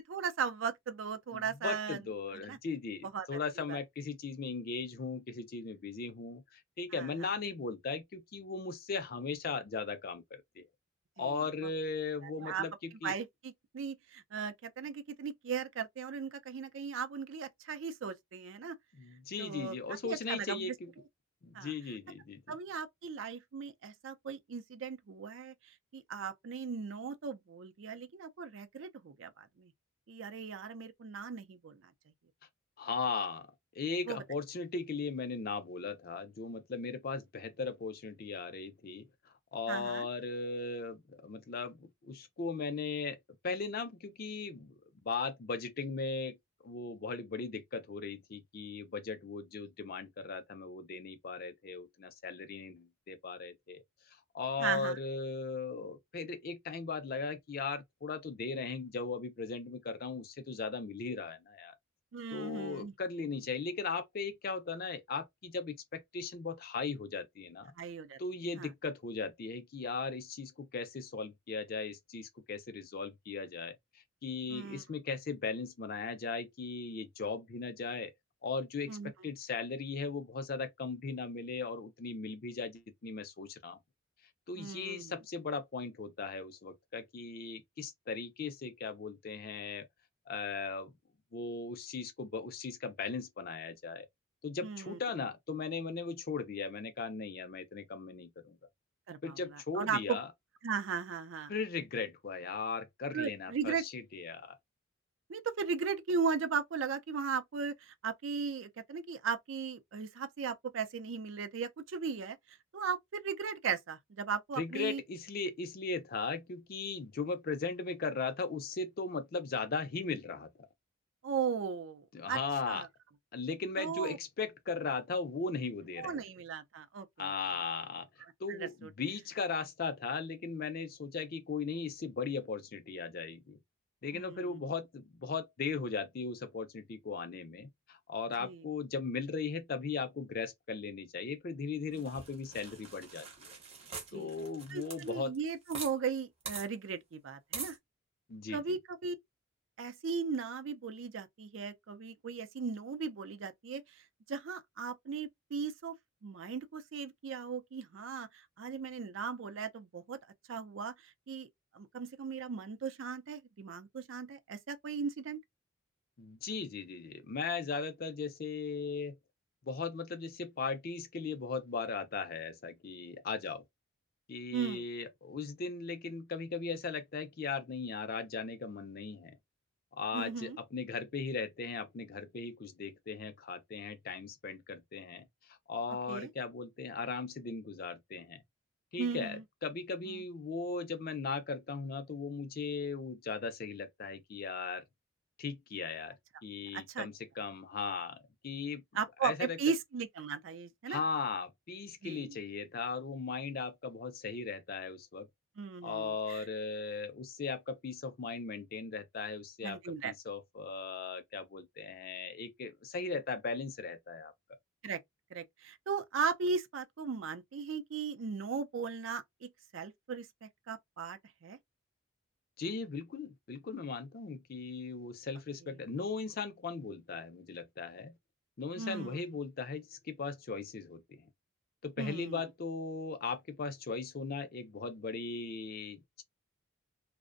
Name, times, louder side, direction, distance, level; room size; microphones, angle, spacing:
voice 1, 0.0-2.0 2.5-2.6 3.0-3.8 6.9-7.3 11.2-11.5 12.2-12.6 13.0-18.8 19.4-19.8 20.0-20.8 21.5-21.7 22.5-29.7 30.1-31.9 34.1-34.2 39.7-40.1 54.6-55.0 62.1-62.9 67.8-68.2 68.5-68.7 74.5-74.8 78.9-79.3 84.6-85.1 94.6-95.0 99.1-100.2 100.6-101.5 103.1-103.8 105.3-115.0 121.2-122.4 122.7-122.9 123.8-124.2 126.0-127.3 128.5-128.9 134.1-134.6 138.4-138.6 144.1-144.3 144.7-147.8 148.5-149.2 149.8-155.9 156.2-160.2 160.5-161.5 161.7-165.4 174.5-174.8 180.1-180.6 186.1-186.3 189.0-189.4 190.1-190.2 196.7-197.1 198.9-201.0 202.0-202.4 205.6-206.5 209.6-210.1 214.8-215.0 215.3-221.6 228.8-229.2 232.0-232.4, right 5 dB, 70° right, 0.4 m, -37 dB
voice 2, 1.3-10.7 11.2-13.1 19.0-20.9 21.4-22.4 32.8-33.5 33.8-39.1 39.5-43.2 43.4-44.7 45.0-46.4 46.6-53.8 54.3-61.7 62.3-67.7 68.2-73.8 74.2-78.1 78.4-83.8 84.5-89.9 90.3-90.9 91.3-94.1 94.4-98.6 99.2-100.3 101.5-104.6 114.6-120.5 122.1-122.9 123.3-126.2 127.2-128.1 128.4-133.6 134.0-143.6 144.1-145.3 148.3-148.6 166.2-169.2 169.7-173.6 174.3-179.4 180.0-188.4 188.9-194.8 195.4-196.2 196.4-198.2 198.4-198.8 199.2-199.6 200.9-205.3 205.8-209.8 210.0-214.3 222.6-228.1 228.6-231.2 231.8-236.2, left 4 dB, 45° left, 0.4 m, -38 dB
sound 1, 142.0-145.9 146.2-146.3 146.5-146.7 147.5-147.8, right 5 dB, 30° right, 0.7 m, -43 dB
2.5 x 2.1 x 2.4 m
head